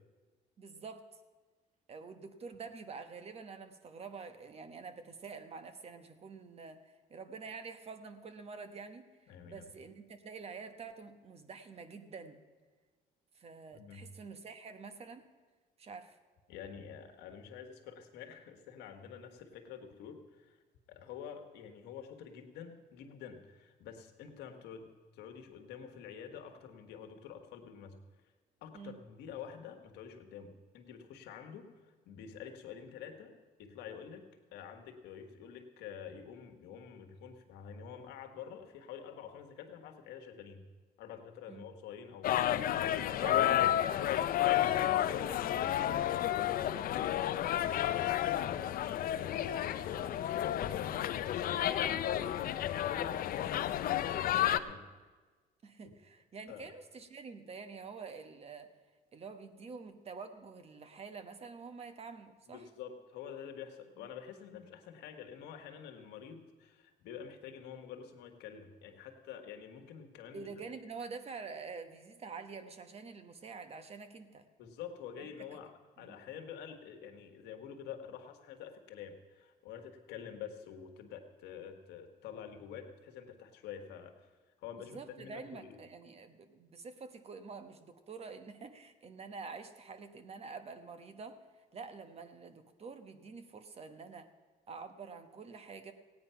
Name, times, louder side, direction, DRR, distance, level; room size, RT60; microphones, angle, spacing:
voice 1, 0.6-1.1 1.9-12.4 13.3-15.2 15.8-16.2 28.7-29.0 41.5-41.7 43.2-44.2 55.6-58.7 59.1-62.6 70.3-74.4 75.2-75.3 76.0-76.2 84.8-91.4 91.7-94.3 94.7-95.9, right 5 dB, 35° right, 9 dB, 1.2 m, -47 dB
voice 2, 9.3-9.7 13.7-14.1 16.5-20.6 20.9-28.0 28.6-33.3 33.6-34.2 34.5-40.6 41.0-43.3 44.4-54.8 55.8-56.0 56.5-56.7 62.5-70.5 74.6-75.7 76.0-84.3 84.6-85.8, left 8 dB, 85° left, 4 dB, 1.6 m, -48 dB
sound 1, 42.2-54.6, left 12 dB, 60° left, 0.6 m, -31 dB
16.5 x 9.4 x 5.7 m, 1.4 s
cardioid pair, 110°, 17 cm